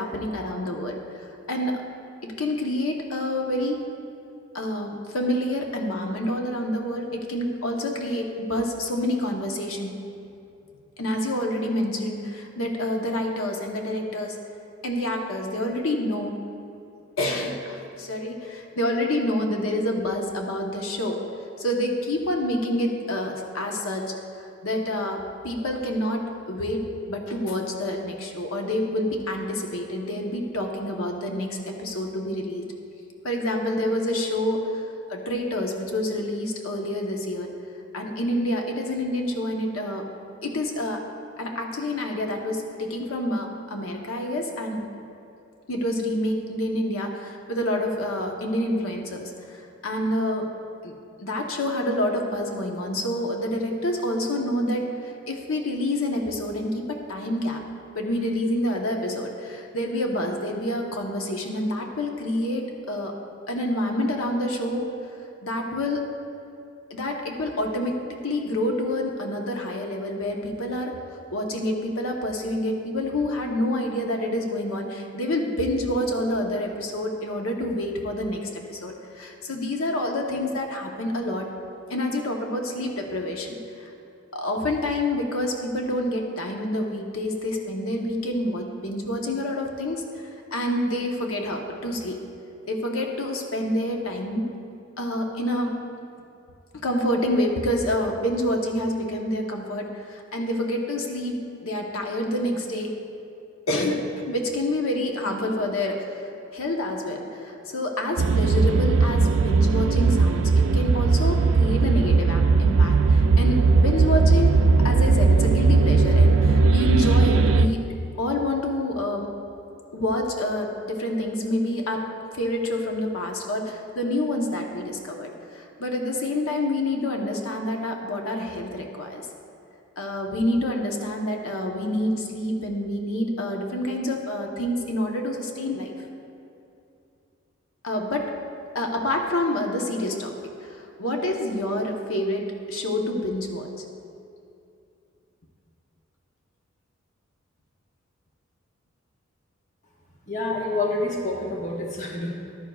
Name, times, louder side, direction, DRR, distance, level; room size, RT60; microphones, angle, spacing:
voice 1, 0.0-1.8 2.2-3.8 4.5-10.0 11.0-14.4 14.8-16.3 17.2-21.2 21.6-32.7 33.2-34.8 35.1-37.5 37.9-40.0 40.4-41.0 41.4-44.8 45.7-50.5 50.8-57.6 57.9-63.1 63.5-64.9 65.4-66.1 66.9-71.0 71.3-81.5 81.9-83.9 84.3-92.2 92.7-94.5 95.0-95.8 96.7-103.0 103.7-114.5 114.8-117.9 118.2-119.3 119.9-122.0 122.3-129.2 130.0-135.9 137.8-138.3 138.7-140.3 140.6-143.7, left 1 dB, 85° left, 2 dB, 0.9 m, -28 dB
sound 1, 108.2-117.7, right 3 dB, 70° right, 0.4 m, -18 dB
voice 2, 150.2-152.3, left 2 dB, 35° left, -1 dB, 1.2 m, -27 dB
14.0 x 12.0 x 2.3 m, 2.6 s
head